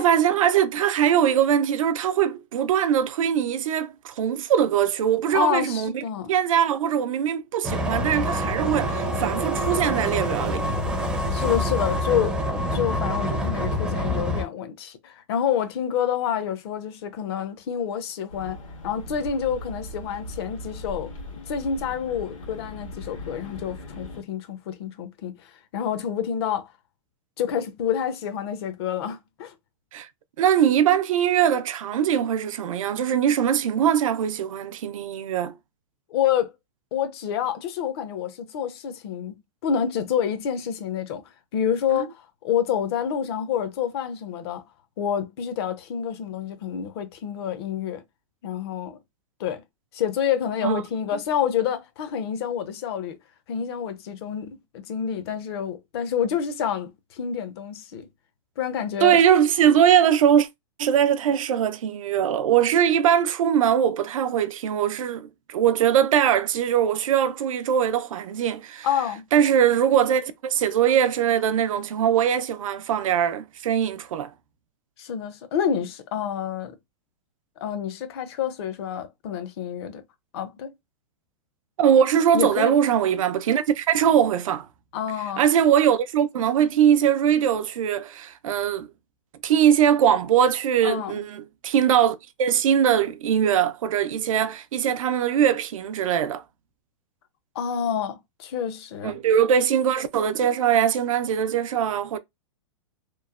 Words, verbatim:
发现了，而且它还有一个问题，就是它会不断的推你一些重复的歌曲，我不知道为哦，什么，我明明是的。添加了，或者我明明不喜欢，但是它还是会反复出现在列表里。是的，是的，就就反正我觉得还是推荐有点问题。然后我听歌的话，有时候就是可能听我喜欢，然后最近就可能喜欢前几首，最新加入歌单的几首歌，然后就重复听、重复听、重复听，然后重复听到就开始不太喜欢那些歌了。那你一般听音乐的场景会是什么样？就是你什么情况下会喜欢听听音乐？我我只要就是我感觉我是做事情不能只做一件事情那种，比如说我走在路上或者做饭什么的，我必须得要听个什么东西，就可能会听个音乐，然后对，写作业可能也会听一个，虽然我觉得它很影响我的效率，很影响我集中精力，但是但是我就是想听点东西，不然感对，觉就是写作业的时候实在是太适合听音乐了。我是一般出门我不太会听，我是我觉得戴耳机就是我需要注意周围的环境，哦。但是如果在家里写作业之类的那种情况，我也喜欢放点儿声音出来。是的，是，那你是呃呃，你是开车，所以说不能听音乐，对吧？哦，不对，呃我是说走也可以在路上我一般不听，但是开车我会放。而啊。且我有的时候可能会听一些 radio 去，呃，听一些广播去，嗯，嗯，听到一些新的音乐或者一些一些他们的乐评之类的，哦，确实。嗯，比如对新歌手的介绍呀、新专辑的介绍啊，或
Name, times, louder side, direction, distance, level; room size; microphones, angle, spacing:
voice 1, 0.0-6.0 6.3-10.6 29.9-30.1 30.4-35.6 41.9-42.1 50.6-50.8 59.0-60.5 60.8-68.9 69.3-74.3 81.8-84.7 85.4-88.9 89.4-96.4 99.0-102.2, right 9 dB, 85° right, 0.4 m, -21 dB
voice 2, 5.3-6.3 11.3-12.4 12.7-21.1 21.5-26.7 27.4-29.5 36.1-36.5 36.9-41.2 41.5-42.1 42.4-44.6 45.0-48.0 48.4-49.0 49.4-49.6 49.9-53.2 53.5-58.1 58.6-59.2 68.8-69.2 75.0-76.8 77.6-80.0 80.3-80.7 82.3-82.7 84.9-85.4 90.8-91.2 97.5-99.2, left 8 dB, 50° left, 0.5 m, -28 dB
sound 1, 7.6-14.4, equal, 5° right, 0.4 m, -26 dB
sound 2, 18.3-24.2, left 1 dB, 90° left, 1.3 m, -39 dB
3.0 x 2.0 x 2.3 m
hypercardioid pair, 150°, 17 cm